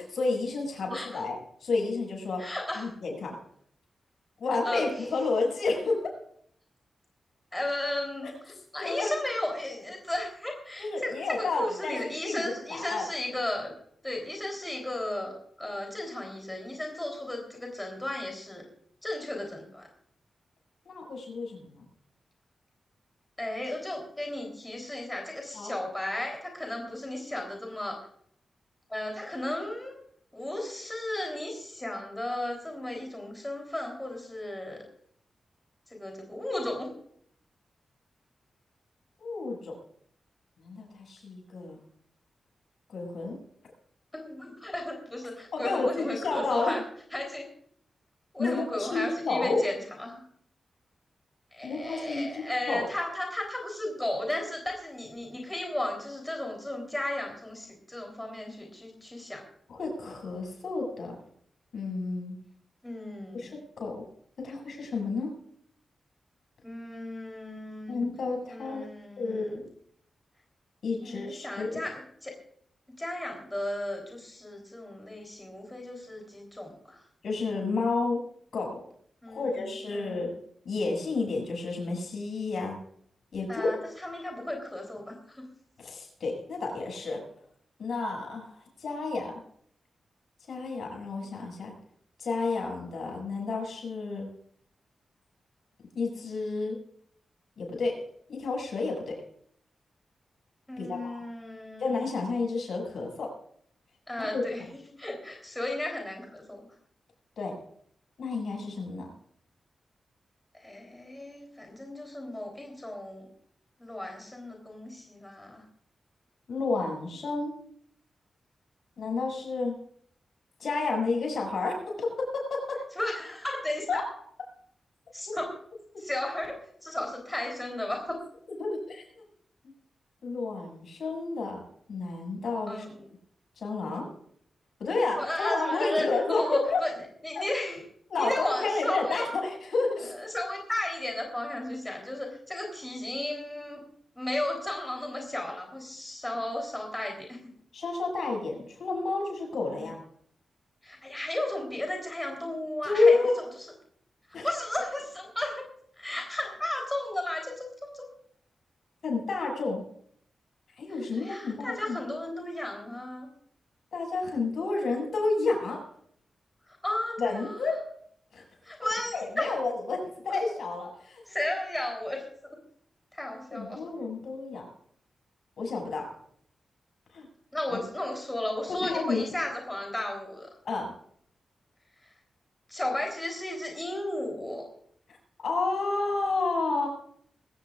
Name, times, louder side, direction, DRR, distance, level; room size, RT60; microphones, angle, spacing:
voice 1, 0.0-2.4 2.8-3.4 4.4-6.0 8.8-9.1 10.8-12.0 12.3-12.4 12.7-13.1 20.8-21.8 25.5-25.7 39.2-39.7 40.6-41.8 42.9-43.4 45.5-46.8 48.4-49.6 51.6-52.9 59.7-61.1 61.7-62.4 63.3-64.0 64.4-65.3 67.9-68.8 69.2-69.6 70.8-71.8 77.2-78.2 78.5-78.7 79.3-80.3 80.6-82.8 83.3-83.7 85.8-87.2 87.8-89.3 90.5-91.7 92.2-94.3 95.9-96.8 97.6-98.0 98.3-99.1 100.8-101.2 101.8-103.3 104.2-104.4 107.4-107.5 108.2-109.1 116.5-117.5 119.0-119.7 120.6-122.8 123.9-124.0 125.3-125.4 128.6-129.2 130.2-131.6 131.9-132.9 133.6-134.1 134.8-136.8 137.3-137.4 138.1-140.1 147.7-150.0 152.8-153.3 154.3-154.5 159.0-159.8 160.8-162.0 163.9-165.8 167.2-167.8 168.3-168.4 169.1-171.2 173.5-174.6 175.6-176.0 177.1-177.3 177.7-177.8 178.7-179.2 180.6-180.9 185.1-185.2 185.4-186.9, left 3 dB, 70° left, 0 dB, 6.6 m, -30 dB
voice 2, 0.9-1.3 2.4-2.9 4.6-5.1 7.5-8.3 8.7-13.7 14.0-15.3 15.6-18.6 19.0-19.9 23.4-28.0 28.9-30.0 30.3-34.8 35.9-36.9 44.1-46.8 47.1-47.5 48.3-50.2 51.5-59.4 62.8-63.5 66.6-67.9 68.5-69.6 71.0-72.3 73.0-77.0 79.2-80.3 83.5-85.4 100.7-102.0 104.1-104.6 105.0-106.7 110.5-113.2 113.8-115.6 123.0-124.0 125.1-125.5 126.0-126.5 126.8-128.2 132.7-133.0 135.2-136.9 137.2-137.8 138.2-139.3 140.1-143.8 144.2-147.4 149.7-149.8 150.8-153.3 154.4-155.7 156.0-158.1 161.2-163.3 166.7-167.6 168.6-169.5 171.3-172.2 173.1-173.9 177.5-180.5 182.7-184.7, left 1 dB, 10° left, 0 dB, 3.5 m, -34 dB
21.5 x 17.0 x 2.5 m, 0.64 s
wide cardioid pair, 170°, 0 cm